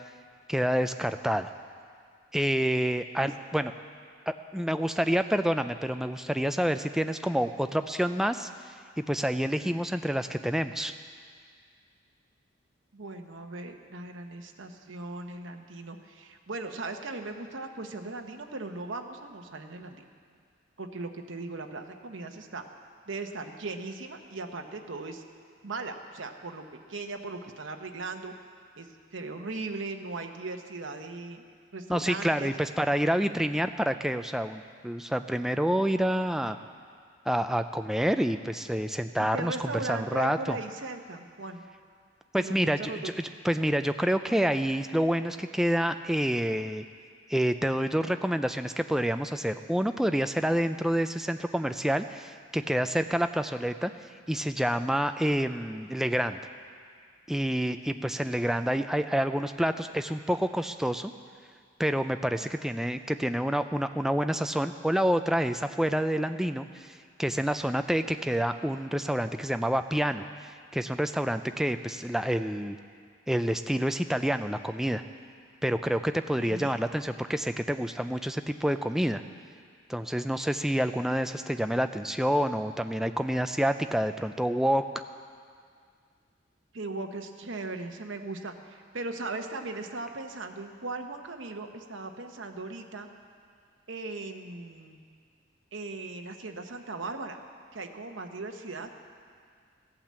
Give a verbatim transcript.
queda descartada. Eh, al- bueno, a- me gustaría, perdóname, pero me gustaría saber si tienes como otra opción más y pues ahí elegimos entre las que tenemos. Bueno, a ver, la gran estación, el andino. Bueno, sabes que a mí me gusta la cuestión del andino, pero no vamos a almorzar en el andino, porque lo que te digo, la plaza de comidas está, debe estar llenísima y aparte de todo es mala, o sea, por lo pequeña, por lo que están arreglando, es, se ve horrible, no hay diversidad de No, sí, claro, y restaurantes. pues para ir a vitrinear, ¿para qué? O sea, un- o sea, primero ir a, a, a comer y pues eh, ¿Y qué sentarnos, conversar un restaurante hay por rato. ahí cerca, Juan? Pues mira, yo, Cuéntanos yo- yo- dos. pues mira, yo creo que ahí lo bueno es que queda, eh, eh, te doy dos recomendaciones que podríamos hacer. Uno podría ser adentro de ese centro comercial que queda cerca a la plazoleta y se llama em, Legrand. Y, y, pues en Legrand hay, hay- hay algunos platos, es un poco costoso, pero me parece que tiene, que tiene una, una- una buena sazón. O la otra es afuera del Andino, que es en la zona T, que queda un restaurante que se llama Vapiano, que es un restaurante que pues, la- el, el estilo es italiano, la comida, pero creo que te podría llamar la atención porque sé que te gusta mucho ese tipo de comida. Entonces no sé si alguna de esas te llame la atención o también hay comida asiática, de pronto wok. Que Walk es chévere, se me gusta. Pero, ¿sabes? También estaba pensando en cuál, Juan Camilo, estaba pensando ahorita en, en Hacienda Santa Bárbara, que hay como más diversidad.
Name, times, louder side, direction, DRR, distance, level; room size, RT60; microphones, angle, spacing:
voice 1, 0.5-1.5 2.3-3.7 4.3-10.9 31.9-36.6 37.3-40.6 42.3-46.8 47.3-53.9 54.3-56.4 57.3-61.1 61.8-72.8 73.3-75.0 75.6-79.2 79.9-84.8, equal, ahead, 8 dB, 0.3 m, -28 dB
voice 2, 12.9-20.0 20.8-22.6 23.1-25.2 25.6-26.6 26.9-28.3 28.8-31.4 31.7-32.5 39.3-41.6 42.4-43.1 76.4-76.8 86.7-93.1 93.9-95.0 95.7-97.4 97.7-98.9, right 3 dB, 75° right, 5 dB, 1.0 m, -38 dB
15.0 x 8.9 x 7.5 m, 2.1 s
head